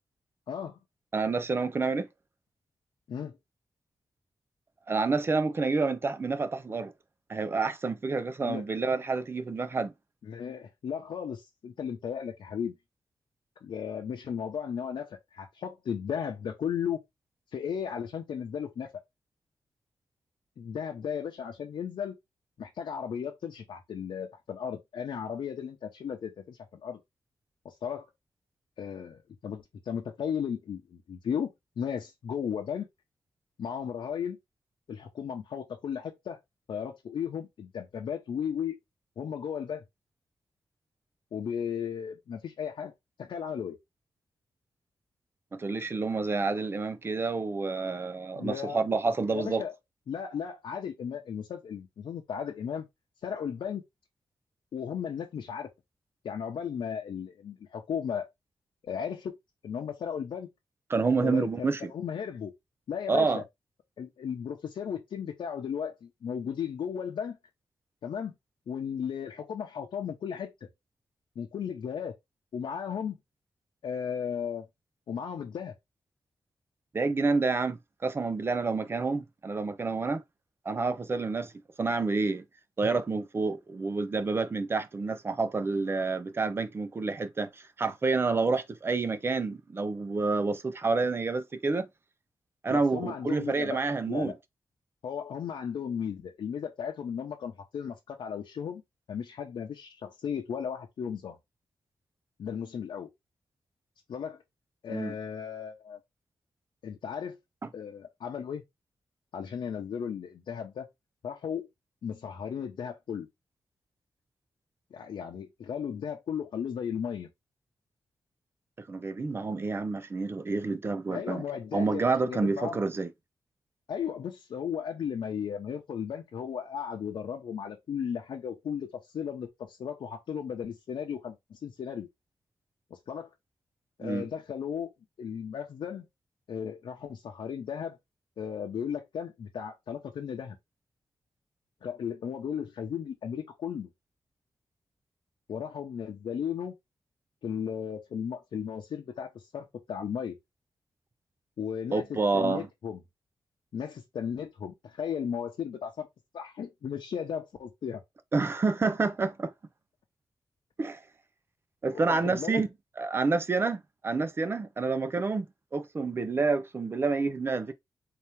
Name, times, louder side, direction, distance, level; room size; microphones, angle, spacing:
voice 1, 0.5-0.8 3.1-3.4 8.4-8.6 10.2-12.7 13.6-17.0 17.5-18.9 20.6-22.2 22.6-27.0 27.6-28.1 28.8-31.5 31.8-32.9 33.6-34.4 34.9-36.4 36.7-38.7 39.2-39.8 41.3-42.9 43.2-43.8 48.3-48.8 49.3-49.7 50.1-52.9 53.2-53.8 54.7-55.7 56.2-58.3 58.8-59.3 59.6-60.5 61.2-62.5 62.9-63.4 64.0-67.4 68.0-68.3 68.7-70.5 71.4-72.2 72.5-73.2 73.8-74.7 75.1-75.7 92.7-93.8 94.1-94.3 95.0-98.8 99.1-101.4 102.4-103.1 104.1-104.4 104.8-106.0 106.8-107.4 107.7-108.6 109.3-110.9 111.2-111.7 112.0-113.3 114.9-117.3 121.1-122.8 123.9-132.1 132.9-133.3 134.0-134.9 135.2-136.1 136.5-138.0 138.4-140.6 141.8-143.9 145.5-146.7 147.4-150.4 151.6-153.0 153.7-156.1 156.3-158.0 161.9-162.6, left 7 dB, 80° left, 0.8 m, -35 dB
voice 2, 1.1-2.1 4.9-6.9 7.3-9.9 45.5-49.6 60.9-61.9 63.1-63.4 76.9-77.8 78.0-80.2 80.7-81.5 81.8-82.4 82.8-91.9 92.6-94.3 104.9-105.1 107.6-107.7 118.9-121.4 121.7-123.1 134.0-134.3 151.9-152.7 158.3-159.5 160.8-161.0 161.8-162.7 163.0-165.5 165.7-167.7, right 4 dB, 30° right, 0.5 m, -28 dB
4.2 x 2.9 x 3.4 m
wide cardioid pair, 165°, 8 cm